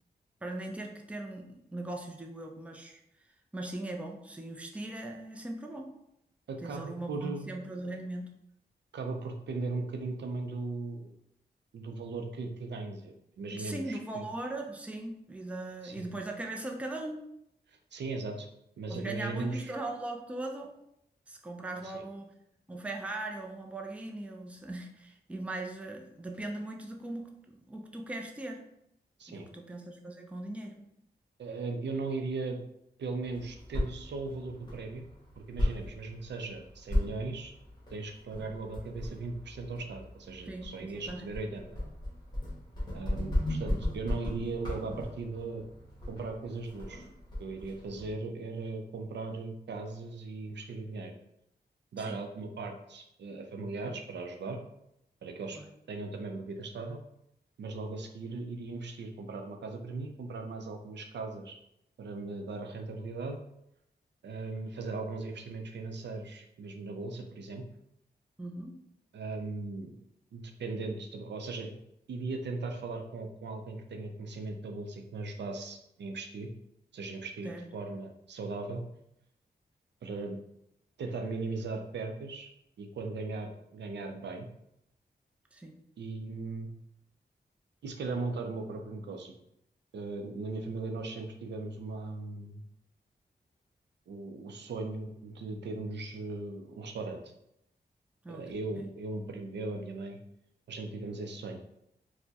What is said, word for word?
para nem ter que ter negócios, digo eu, mas, mas sim, é bom. Se investir é, é sempre bom. Tens ali Acaba uma por, fonte sempre de rendimento. acaba por depender um bocadinho também do, do valor que, que ganhas. Sim, Imaginemos do que, valor, sim, e, da, e sim, depois da cabeça de cada um. sim, exato. Mas Podes ganhar muito, imaginemos, estourá-lo logo todo, se comprares sim, logo um Ferrari ou um Lamborghini, ou se- e mais, eh, depende muito de como que tu- o que tu queres ter e o que tu sim. pensas fazer com o dinheiro. Eh, eu não iria, pelo menos, tendo só o valor do prémio, porque imaginemos, mesmo que seja cem milhões, tens que pagar logo à cabeça vinte por cento ao Estado, ou seja, Sim, só irias receber exatamente. oitenta. Ahm, portanto, eu não iria logo à partida comprar coisas de luxo. O que eu iria fazer era comprar casas e investir o dinheiro. Dar Sim, alguma parte eh, a familiares para ajudar, para que eles claro. tenham também uma vida estável, mas logo a seguir iria investir, comprar uma casa para mim, comprar mais algumas casas para me dar a rentabilidade, ahm, fazer alguns investimentos financeiros, mesmo na bolsa, por exemplo, Uhum. ahm, dependendo, de- ou seja, iria tentar falar com, com alguém que tenha conhecimento da bolsa e que me ajudasse a investir, ou seja, investir de Certo. forma saudável, para tentar minimizar percas e quando ganhar, ganhar bem. Sim. E, e se calhar montar o meu próprio negócio. Eh, na minha família nós sempre tivemos uma, o, o sonho de termos eh, um restaurante. Ok. Eh, eu, eu, um primo meu, a minha mãe, nós sempre tivemos esse sonho.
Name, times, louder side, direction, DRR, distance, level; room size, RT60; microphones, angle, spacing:
voice 1, 0.4-3.0 3.5-5.9 6.6-8.3 13.5-17.2 18.9-20.7 21.3-22.3 22.7-28.6 29.3-30.9 40.5-41.3 52.0-52.2 55.5-55.7 68.4-68.8 77.4-77.6 85.5-85.8 98.2-98.4 98.8-98.9, right 2 dB, 5° right, 2 dB, 0.4 m, -39 dB
voice 2, 6.5-7.5 8.9-11.1 11.7-14.2 15.8-16.1 17.7-18.5 18.8-19.7 21.8-22.0 29.2-29.5 31.4-32.6 33.0-35.0 35.4-37.5 37.9-41.6 42.9-45.7 46.1-47.1 47.4-51.1 51.9-54.6 55.2-55.6 55.9-57.0 57.6-61.6 62.0-63.4 64.2-67.7 69.1-70.0 70.3-71.8 72.1-76.5 76.9-78.8 80.0-80.4 81.0-82.5 82.8-84.5 86.0-86.7 87.8-89.4 89.9-92.6 94.1-97.2 98.3-100.2 100.7-101.6, right 3 dB, 90° right, 4 dB, 0.5 m, -38 dB
sound 1, 33.2-48.1, left 1 dB, 25° left, 1.0 m, -36 dB
4.3 x 2.1 x 2.8 m, 0.79 s
wide cardioid pair, 130°, 18 cm